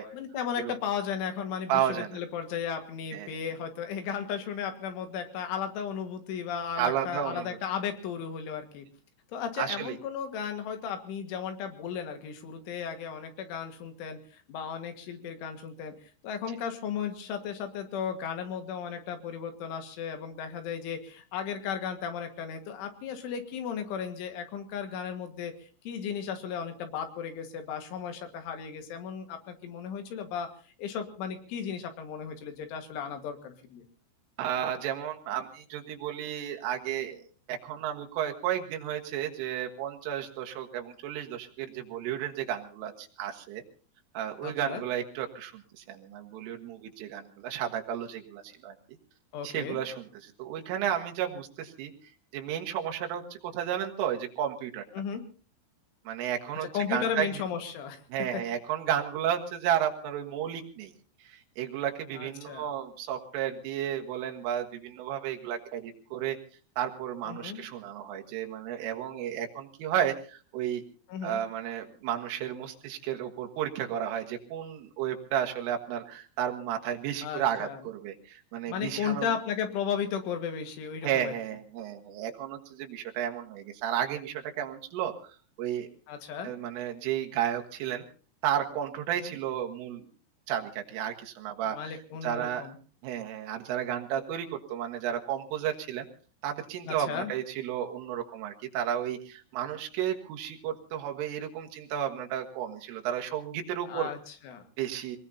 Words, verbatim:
মানে তেমন একটা এবং পাওয়া যায় না এখন মানে পাওয়া যায় না। বিশ্ববিদ্যালয় পর্যায়ে আপনি হ্যাঁ, পেয়ে হয়তো এই গানটা শুনে আপনার মধ্যে একটা আলাদা অনুভূতি বা একটা আলাদা আলাদা একটা অনুভূতি। আবেগ তৈরি হইলো আরকি। তো আচ্ছা এমন আসলেই। কোন গান হয়তো আপনি যেমনটা বললেন আরকি শুরুতে আগে অনেকটা গান শুনতেন বা অনেক শিল্পীর গান শুনতেন। তো জি, এখনকার সময়ের সাথে, সাথে তো গানের মধ্যেও অনেকটা পরিবর্তন আসছে এবং দেখা যায় যে আগেরকার গান তেমন একটা নেই। তো আপনি আসলে কি মনে করেন যে এখনকার গানের মধ্যে কি জিনিস আসলে অনেকটা বাদ পড়ে গেছে বা সময়ের সাথে হারিয়ে গেছে এমন আপনার কি মনে হয়েছিল? বা এসব মানে কি জিনিস আপনার মনে হয়েছিল যেটা আসলে আনা দরকার ফিরিয়ে? আ যেমন আমি যদি বলি আগে এখন আমি কয়েক কয়েকদিন হয়েছে যে পঞ্চাশ দশক এবং চল্লিশ দশকের যে বলিউডের যে গানগুলো আছ আছে, আ ওই আচ্ছা, গানগুলা একটু, একটু শুনতেছি আমি। মানে বলিউড মুভির যে গানগুলা সাদা কালো যেগুলা ছিল আরকি, ওকে। সেগুলা শুনতেছি। তো ওইখানে আমি যা বুঝতেছি যে মেইন সমস্যাটা হচ্ছে কোথায় জানেন তো? এই যে হু, কম্পিউটারটা। হু। মানে এখন আচ্ছা হচ্ছে কম্পিউটারের গানটা মেইন কি সমস্যা। হ্যাঁ, হ্যাঁ, এখন গানগুলা হচ্ছে যে আর আপনার ওই মৌলিক নেই। এগুলাকে বিভিন্ন আচ্ছা। সফটওয়্যার দিয়ে বলেন বা বিভিন্নভাবে এগুলাকে এডিট করে তারপর হু, হু, মানুষকে শোনানো হয়। যে মানে এবং এ এখন কি হয় ওই হু, হু। আ মানে মানুষের মস্তিষ্কের উপর পরীক্ষা করা হয় যে কোন ওয়েভটা আসলে আপনার তার মাথায় বেশি করে আচ্ছা। আঘাত করবে। মানে মানে কোনটা বিষাণু আপনাকে প্রভাবিত করবে বেশি ঐরকম হ্যাঁ, আরকি। হ্যাঁ, হ্যাঁ, হ্যাঁ। এখন হচ্ছে যে বিষয়টা এমন হয়ে গেছে। আর আগে বিষয়টা কেমন ছিল? ওই আচ্ছা। আ মানে যেই গায়ক ছিলেন তার কণ্ঠটাই ছিল মূল চাবিকাঠি আর কিছু না। বা মানে যারা অন্যরকম। হ্যাঁ, হ্যাঁ। আর যারা গানটা তৈরি করত মানে যারা কম্পোজার ছিলেন তাদের চিন্তা আচ্ছা। ভাবনাটাই ছিল অন্যরকম আরকি। তারা ওই মানুষকে খুশি করতে হবে এরকম চিন্তা ভাবনাটা কমই ছিল। তারা সংগীতের উপর আচ্ছা। বেশি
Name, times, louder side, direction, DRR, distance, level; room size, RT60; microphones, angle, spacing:
voice 1, 0.1-8.9 9.3-30.5 30.8-33.8 44.4-44.8 49.3-49.8 54.9-55.3 56.7-58.0 58.3-58.4 62.2-62.7 67.3-67.6 71.1-71.4 77.2-77.8 78.7-81.3 86.1-86.5 91.7-92.8 96.9-97.3 103.9-104.6, left 7 dB, 80° left, 6 dB, 4.2 m, -35 dB
voice 2, 1.7-2.2 3.1-3.3 6.8-7.5 9.6-10.0 34.4-43.6 44.2-48.8 49.4-51.9 52.3-54.9 56.1-57.4 58.1-60.9 61.2-66.4 66.8-70.8 71.2-79.3 81.0-85.1 85.6-85.9 86.4-88.1 88.4-90.1 90.5-92.0 92.2-92.6 93.0-96.1 96.4-104.1 104.8-105.2, right 10 dB, 90° right, 3 dB, 4.1 m, -33 dB
25.0 x 19.5 x 2.8 m, 0.39 s
omnidirectional pair, 5.5 m